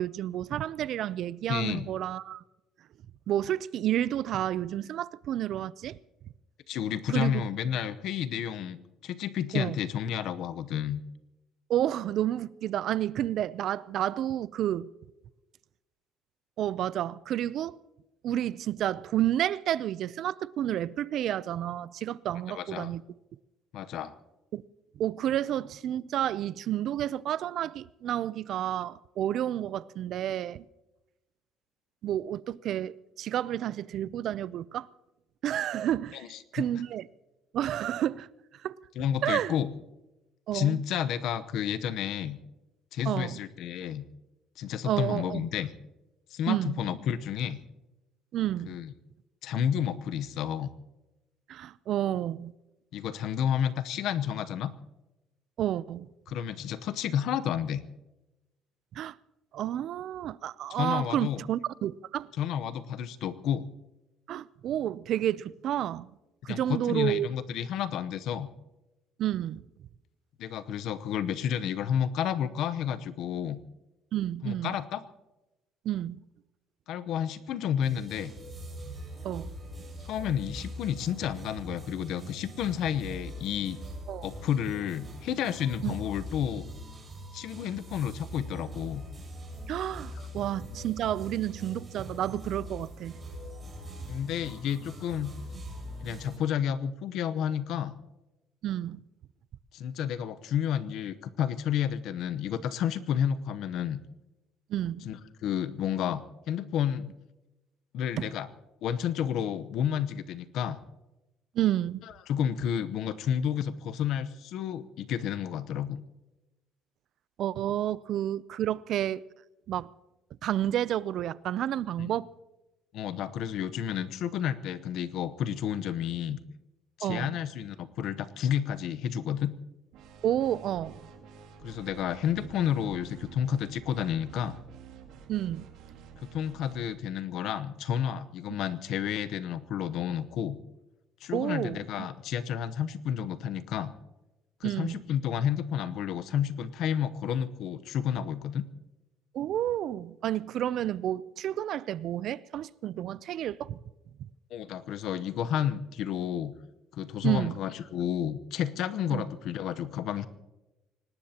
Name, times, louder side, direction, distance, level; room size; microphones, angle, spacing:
voice 1, 0.0-2.4 3.3-6.0 7.1-7.4 9.5-9.8 11.7-14.9 16.6-17.8 18.2-23.0 24.5-24.6 25.0-30.7 32.0-34.9 35.4-36.3 36.5-37.1 37.5-38.3 38.6-38.8 39.2-39.5 40.5-40.8 43.1-43.4 44.9-45.5 46.5-46.8 48.3-48.8 51.5-52.5 55.6-56.1 59.0-59.1 59.5-62.3 64.3-66.1 66.4-67.3 69.2-69.6 74.1-74.8 75.8-76.2 79.2-79.5 84.1-84.3 85.8-85.9 89.7-93.1 98.6-99.0 104.7-105.1 108.2-108.3 111.5-112.0 117.4-119.2 119.7-119.9 120.4-122.3 127.0-127.4 130.2-131.0 135.3-135.7 141.3-142.1 144.6-145.0 149.3-153.8 154.2-154.3 157.2-157.6 159.1-159.2, right 11 dB, 50° right, 0.4 m, -30 dB
voice 2, 1.5-1.9 6.7-8.8 9.0-11.0 22.5-22.9 23.7-24.2 36.1-36.7 39.0-39.7 40.5-42.4 42.9-44.0 44.6-45.7 46.3-47.6 48.7-48.9 49.4-50.7 52.9-54.7 56.3-57.8 60.7-61.4 62.4-63.7 66.5-68.5 70.4-73.6 74.4-75.0 76.9-78.3 80.0-83.8 84.2-86.7 87.3-89.0 94.1-95.3 96.0-97.9 99.7-104.0 105.0-107.1 107.9-108.5 108.8-110.8 112.3-116.0 122.0-122.1 122.9-126.4 127.0-129.5 131.6-134.6 136.3-140.6 141.2-143.9 144.6-148.7 154.5-156.5 156.9-160.3, left 9 dB, 60° left, 0.8 m, -31 dB
sound 1, 77.8-96.4, equal, 20° right, 4.6 m, -42 dB
sound 2, 129.9-137.0, right 6 dB, 85° right, 2.6 m, -50 dB
25.0 x 19.0 x 2.9 m
cardioid pair, 155°, 0 cm